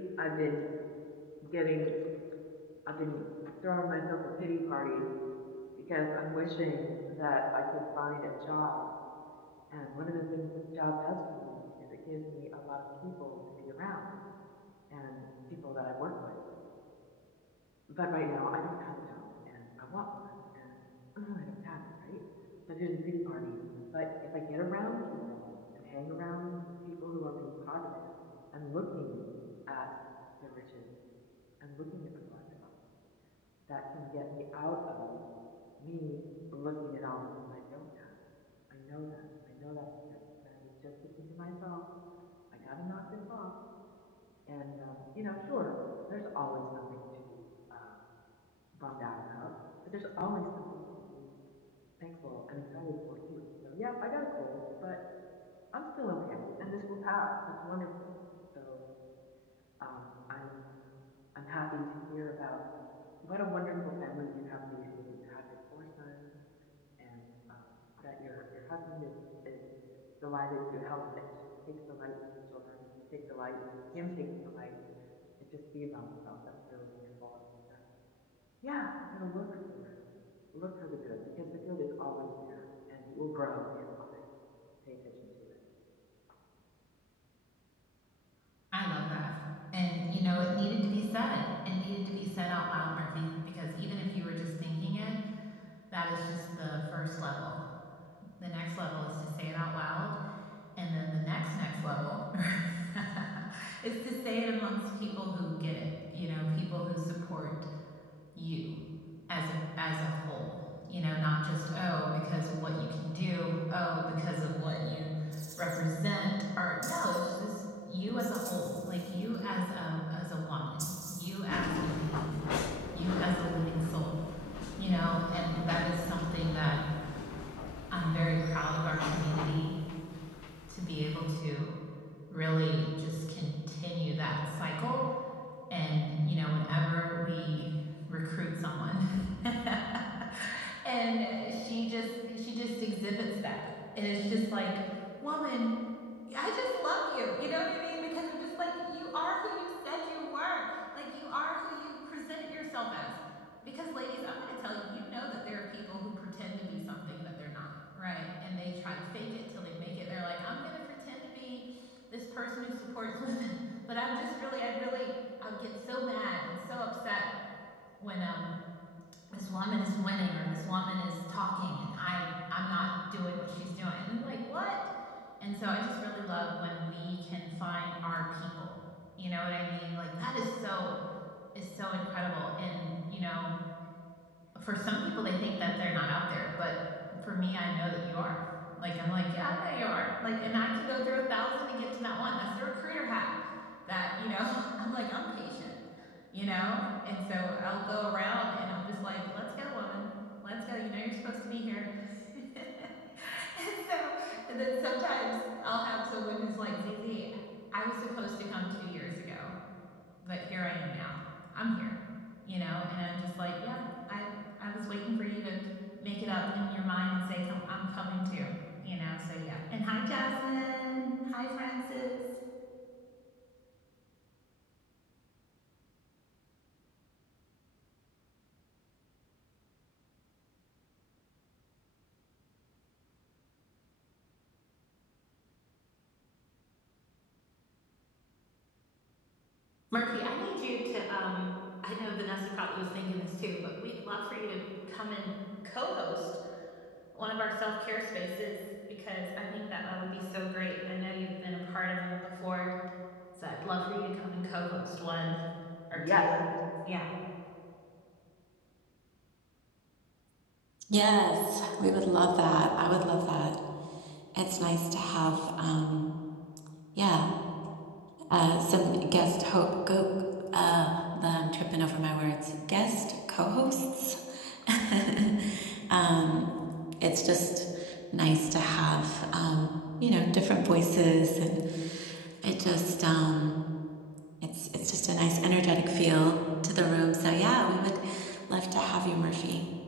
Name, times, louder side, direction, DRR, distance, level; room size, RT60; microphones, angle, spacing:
voice 1, 0.2-0.7 1.5-1.9 2.9-3.2 3.6-5.1 5.9-8.9 9.7-11.7 12.1-14.1 14.9-15.3 15.5-16.3 18.0-20.8 21.2-22.2 22.7-23.6 23.9-26.5 26.9-28.1 28.5-29.2 29.7-29.9 30.4-30.9 31.6-32.7 33.7-35.2 35.8-36.2 36.5-38.2 38.7-40.2 40.4-40.9 41.2-41.8 42.5-43.5 44.5-45.7 46.1-47.9 48.8-49.5 49.9-51.3 52.0-55.0 55.7-57.3 57.6-58.1 58.6-58.8 59.8-60.6 61.3-62.6 63.2-66.3 67.0-67.7 68.0-69.1 69.5-69.6 70.2-71.3 71.7-72.2 72.5-73.6 73.9-74.8 75.7-76.4 76.7-77.4 77.7-77.8 78.6-79.9 80.5-82.6 82.9-84.1 84.9-85.0 85.4-85.5 255.9-256.3, left 3 dB, 50° left, 5 dB, 0.6 m, -39 dB
voice 2, 88.7-89.3 89.7-95.6 95.9-97.6 98.4-100.5 100.8-107.5 108.4-108.8 109.3-122.5 122.9-126.8 127.9-129.8 130.7-131.8 132.3-135.1 135.7-140.0 140.3-143.7 143.9-145.8 146.3-153.1 153.6-165.1 165.4-167.3 168.0-168.5 169.3-174.8 175.4-178.8 179.2-181.0 181.5-183.6 184.5-186.8 187.2-188.4 188.8-200.1 200.4-202.9 203.2-207.4 207.7-209.6 210.2-211.2 211.5-212.0 212.4-214.3 214.6-215.6 216.0-222.2 239.9-241.5 241.8-244.6 244.9-245.3 245.6-246.7 247.1-248.6 248.9-252.7 253.4-255.5 255.9-257.1, equal, 10° left, -4 dB, 1.2 m, -36 dB
sound 1, 115.3-115.8 116.8-117.2 118.2-119.4 120.8-121.4, right 4 dB, 15° right, 0.5 m, -46 dB
sound 2, 121.5-131.4, left 5 dB, 90° left, 0.3 m, -40 dB
voice 3, 260.9-263.6 264.0-266.1 267.0-267.3 268.3-270.1 270.5-276.5 277.0-283.6 284.4-289.7, right 3 dB, 65° right, 5 dB, 0.6 m, -28 dB
8.9 x 3.6 x 4.9 m, 2.5 s
head